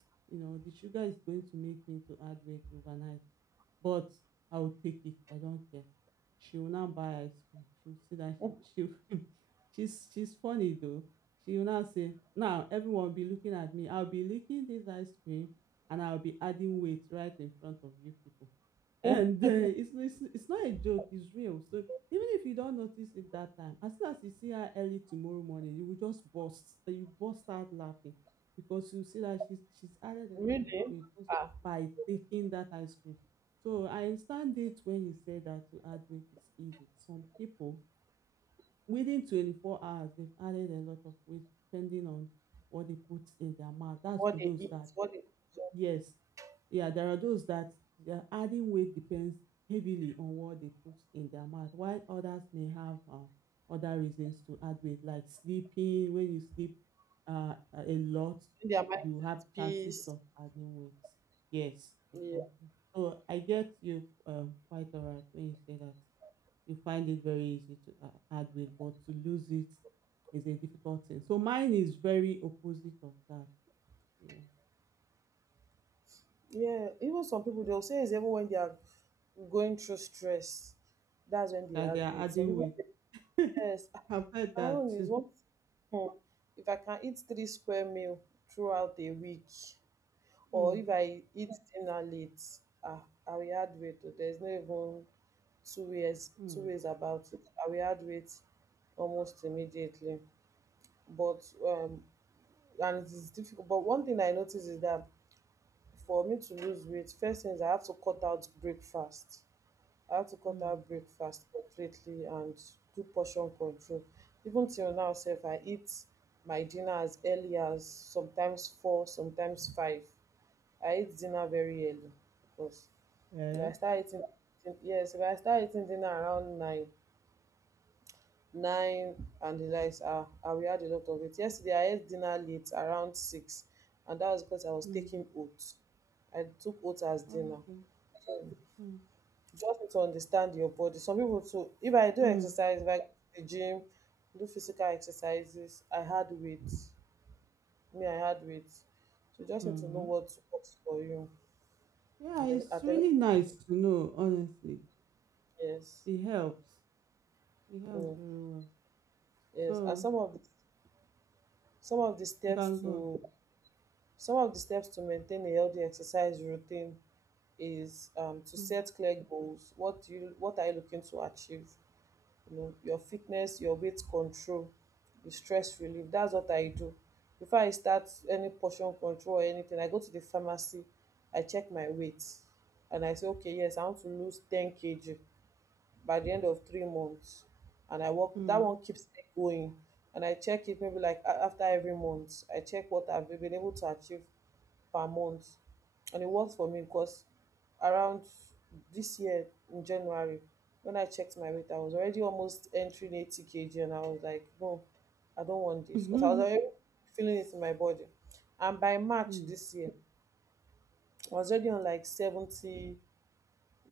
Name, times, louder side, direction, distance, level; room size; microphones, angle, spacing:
voice 1, 0.3-3.2 3.8-4.0 4.5-5.8 6.4-8.3 8.8-9.2 9.7-11.0 11.5-15.5 15.9-18.1 19.0-21.8 22.1-26.6 26.9-28.1 28.7-29.6 30.0-30.5 30.9-31.0 31.6-33.1 33.6-36.2 36.6-36.7 37.1-37.8 38.9-41.4 41.7-42.3 42.7-44.9 45.7-46.1 46.7-47.7 48.0-49.3 49.7-53.3 53.7-56.7 57.3-58.3 59.0-60.9 61.5-61.9 62.3-62.4 62.9-65.9 66.7-69.6 70.3-70.6 70.8-73.5 74.3-74.5 81.7-82.7 83.4-83.5 84.1-85.1 90.5-90.8 96.4-96.7 110.5-110.7 123.3-123.7 134.8-135.1 137.3-137.8 138.8-139.0 142.2-142.5 146.6-146.7 149.6-150.1 152.2-154.8 156.1-156.5 157.7-158.7 159.7-160.1 162.6-163.1 168.6-168.7 188.4-188.7 205.9-206.4 209.3-209.5, right 11 dB, 60° right, 1.0 m, -37 dB
voice 2, 19.0-19.7 21.9-22.0 30.3-30.9 31.3-31.5 44.2-44.7 45.0-45.2 45.5-45.7 46.4-46.6 58.6-59.0 59.6-60.0 62.1-62.5 66.2-66.3 76.5-78.8 79.4-80.7 81.3-82.7 83.6-83.8 84.6-85.2 85.9-86.1 86.7-88.2 88.6-89.7 90.5-92.6 92.8-95.0 95.7-96.3 96.5-97.2 97.6-98.4 99.0-100.2 101.1-102.0 102.8-105.1 106.1-109.2 110.1-112.7 113.0-114.0 114.4-116.0 116.4-120.0 120.8-122.1 122.6-122.8 123.5-124.3 124.6-126.9 128.5-133.6 134.1-135.7 136.3-137.6 138.2-138.5 139.5-143.0 143.3-143.8 144.3-146.9 147.9-148.6 149.4-150.3 150.9-151.3 152.5-153.0 155.6-156.0 157.9-158.2 159.5-160.4 161.8-162.6 162.8-163.2 164.2-167.0 167.6-171.7 172.5-173.0 173.3-174.7 175.2-176.9 177.5-180.8 181.3-182.4 182.9-185.2 186.0-187.4 187.9-189.0 189.4-189.8 190.1-194.2 194.9-195.4 196.1-197.2 197.8-198.2 198.7-200.4 200.8-204.8 205.4-206.7 207.2-208.1 208.6-209.9 211.3-213.0, right 6 dB, 40° right, 1.3 m, -35 dB
13.5 x 9.3 x 3.0 m
figure-of-eight pair, 45°, 8 cm